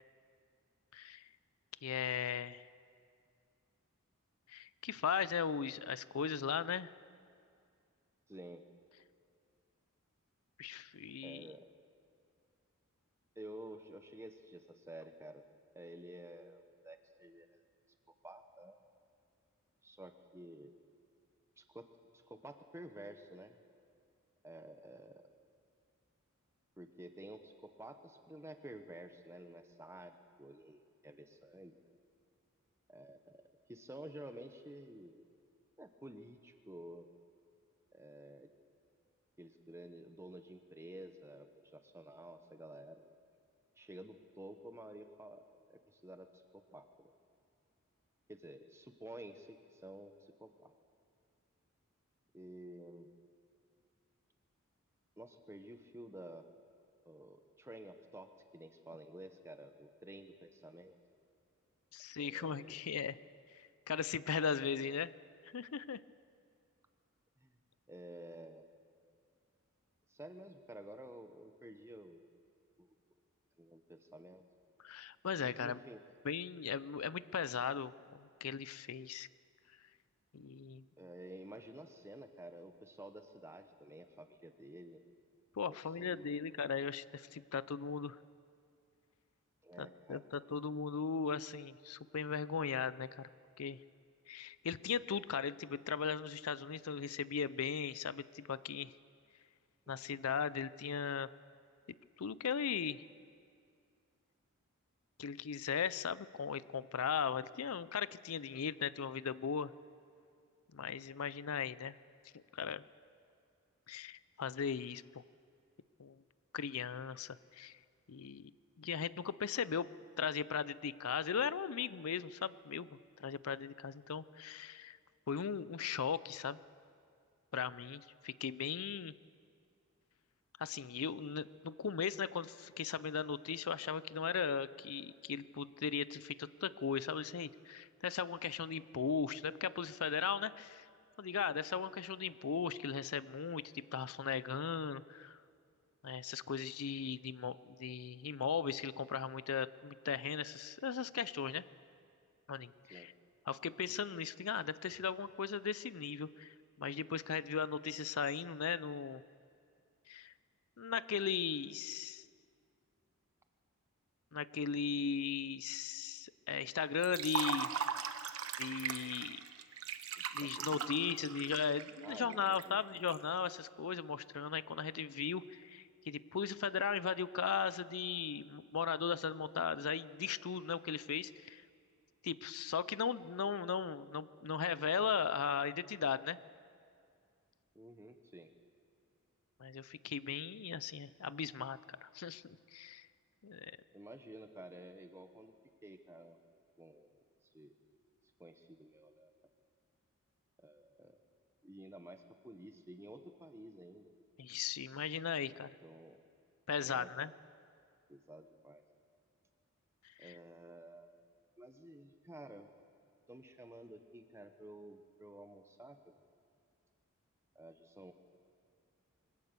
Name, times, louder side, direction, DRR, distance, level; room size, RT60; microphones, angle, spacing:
voice 1, 0.9-1.2 1.8-2.6 4.5-6.9 10.6-11.4 61.9-63.2 63.9-65.1 65.5-66.0 74.8-75.8 76.2-79.3 80.3-80.8 85.6-88.2 89.8-93.3 93.6-93.8 94.3-98.9 99.9-101.3 102.2-103.1 105.2-109.7 110.7-111.9 112.3-112.8 113.9-115.2 116.0-116.2 116.5-117.8 118.1-118.5 118.8-119.9 120.2-122.9 123.2-125.0 125.3-126.6 127.5-129.1 130.6-140.9 141.2-145.4 146.0-151.6 152.5-153.1 153.5-159.2 160.1-160.3 160.8-162.3 164.3-167.7 168.6-169.4 170.3-181.6 182.2-186.4 189.6-193.1 193.4-193.7 204.4-205.7 206.7-207.3 210.2-210.4, left 7 dB, 85° left, 18 dB, 0.5 m, -37 dB
voice 2, 8.3-8.6 11.2-11.7 13.4-15.5 15.7-17.6 18.2-18.8 19.8-20.8 21.6-23.6 24.4-25.3 26.8-31.9 32.9-35.3 35.8-37.1 37.9-38.5 39.4-43.1 43.8-45.4 45.7-47.1 48.3-50.7 52.3-53.1 55.2-56.5 57.0-61.0 62.2-62.8 67.4-67.6 67.9-68.6 70.1-72.2 72.8-73.0 73.6-74.5 75.4-76.0 81.0-85.0 85.7-86.5 89.6-90.2 90.5-90.6 99.9-100.0 152.9-153.1 170.2-170.9 171.2-171.3 172.0-172.8 187.7-188.5 193.9-195.5 195.8-196.4 196.8-197.2 197.5-197.8 198.4-199.3 200.6-201.2 201.6-204.1 205.6-206.2 206.8-207.4 208.1-208.8 210.2-211.1 211.6-212.7 213.3-216.2 217.5-218.1, right 1 dB, 10° right, 8 dB, 1.0 m, -52 dB
Liquid, 167.0-173.2, right 7 dB, 80° right, 1.0 m, -39 dB
23.5 x 17.0 x 6.8 m, 2.3 s
head